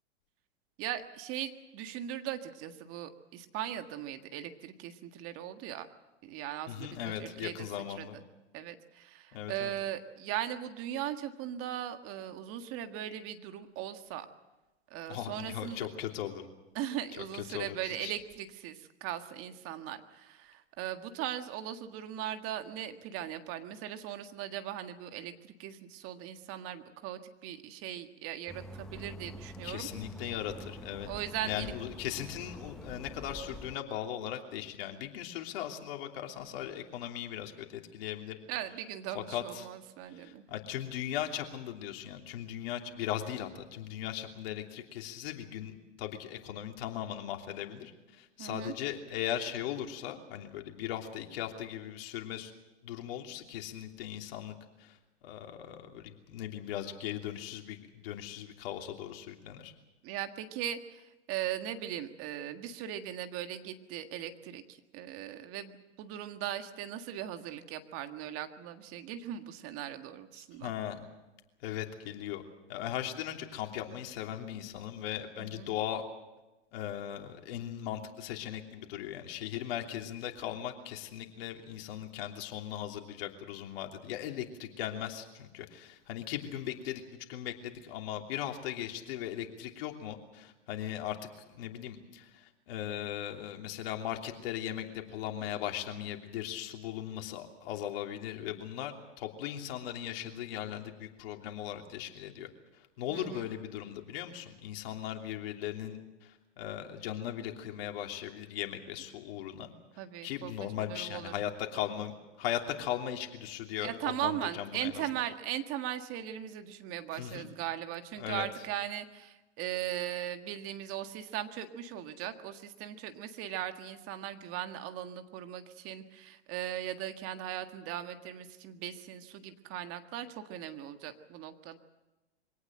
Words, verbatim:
Ya şey düşündürdü açıkçası, bu İspanya'da mıydı? Elektrik kesintileri oldu ya. Yani Hı aslında hı, birkaç evet, ülkeye de yakın zamanda. sıçradı. Evet. Evet, evet. Ee, yani bu dünya çapında e, uzun süre böyle bir durum olsa, e, Aman yok, sonrasında çok kötü olur. Çok uzun kötü süre olur böyle bizim için. elektriksiz kalsa insanlar. Ee, bu tarz olası durumlarda ne plan yapardı? Mesela sonrasında acaba hani bu elektrik kesintisi oldu, insanlar kaotik bir şey ya- yaratabilir diye düşünüyorum. Kesinlikle yaratır, evet. O yüzden Yani il- o kesintinin o- e, ne kadar sürdüğüne bağlı olarak değişir. Yani bir gün sürse aslında bakarsan sadece ekonomiyi biraz kötü etkileyebilir. yani bir gün daha bir şey Fakat olmaz bence de. ha, tüm dünya çapında diyorsun, yani tüm dünya ç- biraz değil, hatta tüm dünya çapında elektrik kesilse bir gün tabii ki ekonominin tamamını mahvedebilir. Hı hı. Sadece eğer şey olursa, hani böyle bir hafta iki hafta gibi bir sürme s- durumu olursa, kesinlikle insanlık eee, böyle ne bileyim birazcık geri dönüşsüz bir dönüşsüz bir kaosa doğru sürüklenir. Ya peki, e, ne bileyim, e, bir süreliğine böyle gitti elektrik, e, ve bu durumda işte nasıl bir hazırlık yapardın? Öyle aklına bir şey geliyor mu bu senaryo doğrultusunda? Ha, evet, geliyor. Ya ben her şeyden önce kamp yapmayı seven bir insanım ve Hı bence hı. doğa eee, en mantıklı seçenek gibi duruyor. Yani şehir merkezinde kalmak kesinlikle insanın kendi sonuna hazırlayacaktır uzun vadede. Ya elektrik gelmez çünkü. Hani iki gün bekledik, üç gün bekledik ama bir hafta geçti ve elektrik yok mu? Hani artık ne bileyim, eee, mesela marketlere yemek depolanmaya başlamayabilir, su bulunması azalabilir ve bunlar toplu insanların yaşadığı yerlerde büyük problem olarak teşkil ediyor. Ne Hı olur hı. böyle bir durumda, biliyor musun? İnsanlar birbirlerinin eee, canına bile kıymaya başlayabilir yemek ve su uğruna. Tabii Ki bu korkunç bir normal bir durum şey. Yani olur. hayatta kalma hayatta kalma içgüdüsü diye Ya tamamen adlandıracağım bunu en en azından. temel en temel şeylerimizi düşünmeye başlarız galiba. Çünkü artık Evet. yani e, bildiğimiz o sistem çökmüş olacak. O sistemin çökmesiyle artık insanlar güvenli alanını korumak için, e, ya da kendi hayatını devam ettirmesi için besin, su gibi kaynaklar çok önemli olacak bu noktada.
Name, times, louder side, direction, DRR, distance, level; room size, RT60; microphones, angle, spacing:
voice 1, 0.8-5.9 6.2-7.7 8.0-8.2 8.5-14.3 14.9-15.9 16.7-29.9 31.0-31.7 38.5-40.5 48.4-48.7 60.0-61.0 61.3-70.7 75.4-75.7 103.1-103.5 110.0-111.3 113.8-131.8, right 11 dB, 40° right, 8 dB, 1.7 m, -39 dB
voice 2, 6.7-8.1 9.3-9.7 15.1-16.4 17.1-18.1 29.6-31.1 31.4-38.4 39.1-39.7 40.2-52.5 52.8-54.5 54.8-54.9 55.2-59.7 70.4-71.0 71.6-72.4 72.7-76.0 76.7-87.0 87.3-91.2 91.5-102.5 103.0-109.7 110.2-115.1 117.2-117.5 118.2-118.5, left 11 dB, 55° left, 3 dB, 3.1 m, -38 dB
sound 1, 28.5-33.8, equal, ahead, 0.8 m, -46 dB
24.0 x 18.0 x 7.8 m, 1.0 s
hypercardioid pair, 110°, 34 cm